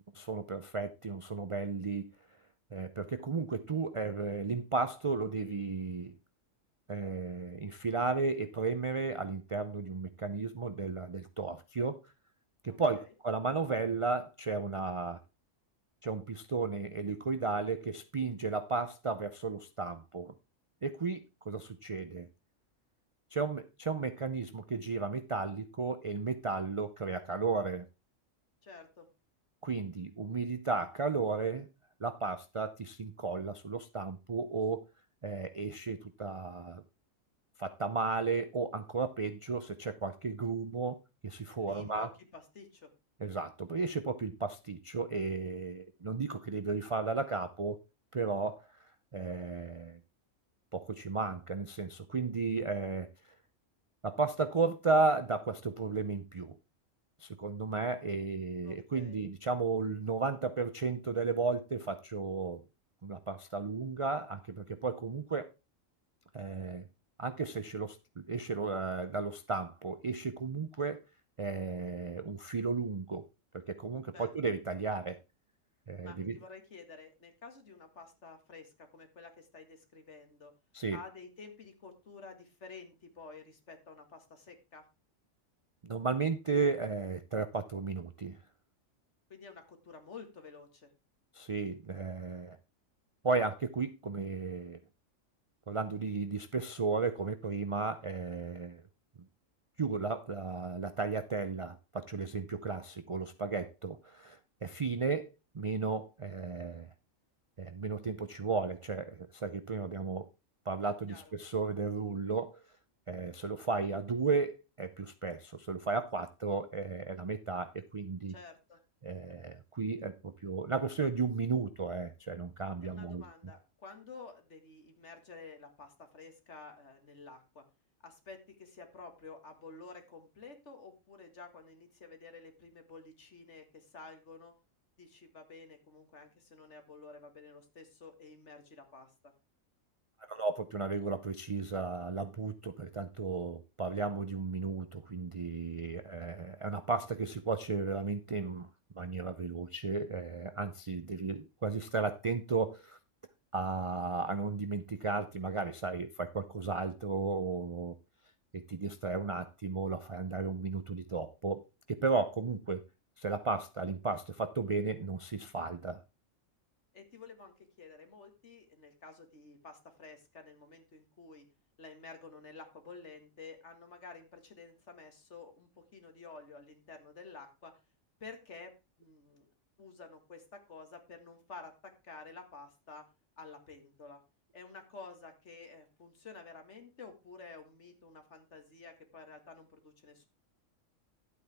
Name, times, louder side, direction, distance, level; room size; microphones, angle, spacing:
voice 1, 0.1-2.1 2.7-6.2 6.9-12.0 12.6-15.2 16.0-20.3 20.8-22.3 23.3-27.9 29.6-31.7 32.0-34.8 35.2-36.8 37.6-41.0 41.2-42.1 43.2-47.8 48.1-48.6 49.1-50.0 50.7-53.1 54.0-56.6 57.2-62.6 63.0-65.5 66.3-66.9 67.2-71.0 71.4-73.2 73.5-75.2 75.9-76.4 80.7-81.0 85.8-88.4 91.3-92.6 93.2-94.8 95.7-98.8 99.8-105.3 105.5-106.9 107.6-110.3 110.7-112.6 113.1-118.3 119.0-123.2 140.3-148.7 149.0-153.0 153.5-157.9 158.5-162.8 163.2-166.0, right 4 dB, 40° right, 0.4 m, -34 dB
voice 2, 12.7-13.1 28.6-29.1 41.6-42.9 58.6-59.2 74.1-74.3 76.0-80.5 80.9-84.9 89.3-90.9 111.1-111.3 118.3-118.8 122.8-127.6 128.0-134.5 135.0-139.3 166.9-171.5 171.8-177.7 178.2-178.7 179.0-179.5 179.8-181.7 182.0-183.0 183.4-184.2 184.5-190.3, left 4 dB, 60° left, 2.2 m, -51 dB
12.0 x 8.3 x 3.5 m
omnidirectional pair, 1.3 m